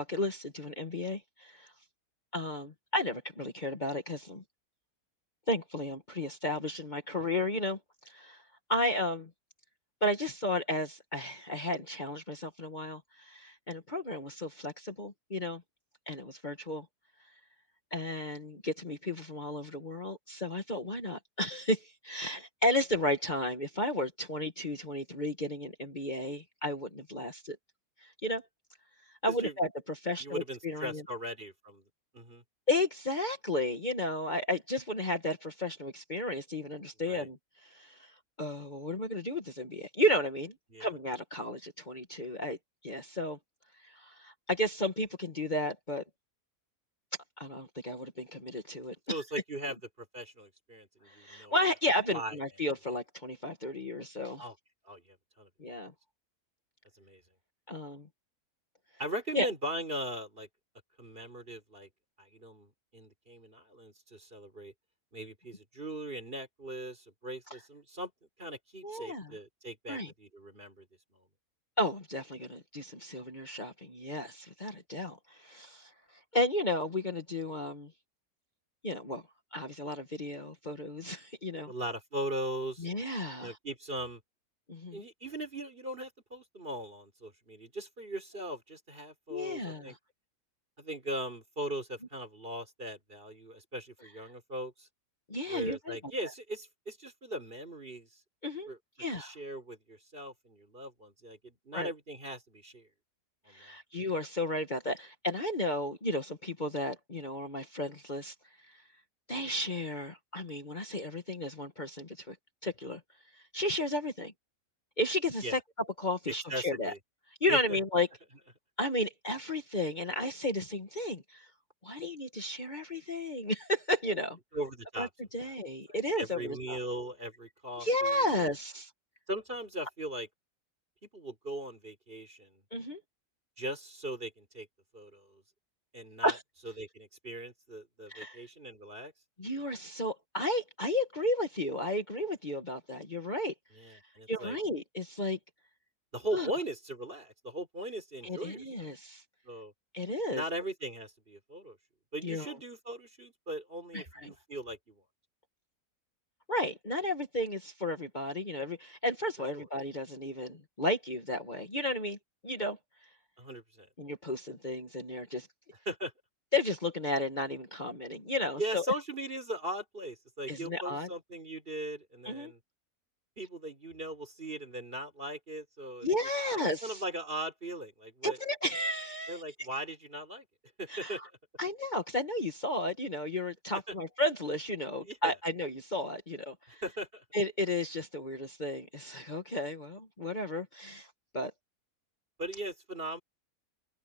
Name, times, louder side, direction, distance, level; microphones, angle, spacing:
voice 1, 0.0-1.7 2.3-4.4 5.5-7.8 8.1-8.4 8.7-9.3 10.0-15.6 16.1-16.9 17.9-27.6 28.0-28.4 29.2-31.0 32.7-38.1 38.4-42.6 42.8-43.4 43.8-46.0 47.4-49.2 51.1-54.5 55.6-55.9 57.7-58.1 59.3-59.5 68.8-69.4 69.9-70.1 71.8-75.9 76.3-77.9 78.8-79.2 79.5-81.7 82.8-83.6 84.7-85.0 89.3-90.0 95.3-96.0 98.4-98.7 99.0-99.4 101.7-101.9 103.5-108.3 108.7-108.8 109.3-112.4 112.6-113.0 113.5-114.3 115.0-115.6 116.0-116.9 117.4-118.1 118.8-121.5 121.8-124.4 125.0-125.1 125.3-126.8 127.8-128.9 132.7-133.0 136.2-136.4 138.1-138.4 139.4-143.5 143.9-144.0 144.3-145.4 146.3-146.5 148.2-149.2 149.9-150.4 152.2-152.6 153.9-154.3 156.5-162.2 162.4-162.8 164.0-165.5 166.5-168.9 170.5-171.1 172.3-172.5 176.0-177.0 178.2-179.4 180.9-181.3 181.6-186.8 187.3-191.1 191.3-191.5, left 1 dB, 30° left, 1.8 m, -33 dB
voice 2, 30.2-31.8 32.1-32.4 37.1-37.3 40.7-40.9 49.1-51.5 52.1-52.4 54.4-54.5 54.8-55.5 57.0-57.2 59.0-60.5 61.0-61.9 62.2-64.7 65.1-68.1 68.4-70.9 81.7-82.9 83.4-84.2 84.9-90.0 90.8-94.9 95.5-98.1 98.7-98.8 99.1-102.9 103.5-103.8 115.4-115.6 116.5-117.0 117.5-117.8 124.5-125.1 125.4-125.5 125.9-128.4 129.3-130.3 131.1-132.6 133.6-134.7 134.9-135.4 135.9-136.3 136.8-139.1 143.7-144.6 146.1-148.8 149.4-149.7 150.3-151.8 152.1-155.0 159.5-159.6 163.4-163.9 165.9-166.1 168.6-172.6 173.4-176.1 176.5-178.4 179.3-180.5 180.8-181.2 185.1-185.4 186.7-187.2 192.4-193.2, right 1 dB, 35° right, 4.8 m, -39 dB
omnidirectional pair, 1.6 m